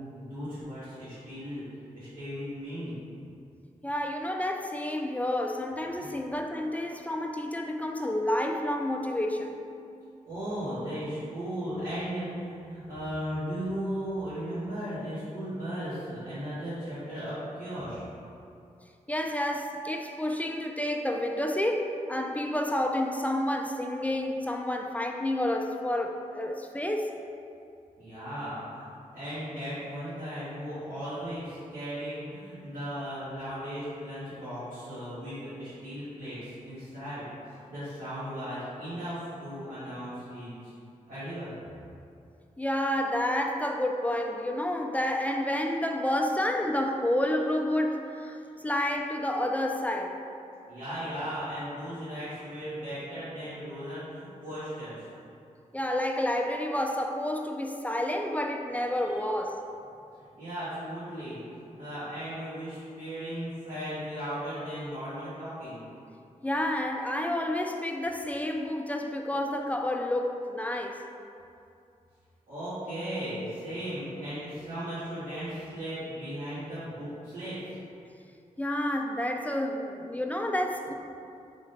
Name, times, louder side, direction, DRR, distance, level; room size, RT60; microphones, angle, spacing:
voice 1, 0.1-1.6 1.9-2.9 5.9-6.1 10.3-18.1 28.0-28.9 29.1-37.3 37.7-40.6 41.0-41.6 50.7-55.1 59.0-59.2 60.3-65.8 72.5-77.8, equal, 80° right, -16 dB, 1.5 m, -36 dB
voice 2, 3.8-9.6 19.1-27.1 42.6-50.2 55.7-59.7 66.4-71.0 78.6-80.9, left 1 dB, 10° left, 2 dB, 0.3 m, -29 dB
3.5 x 2.7 x 3.7 m, 2.6 s
cardioid pair, 55°, 14 cm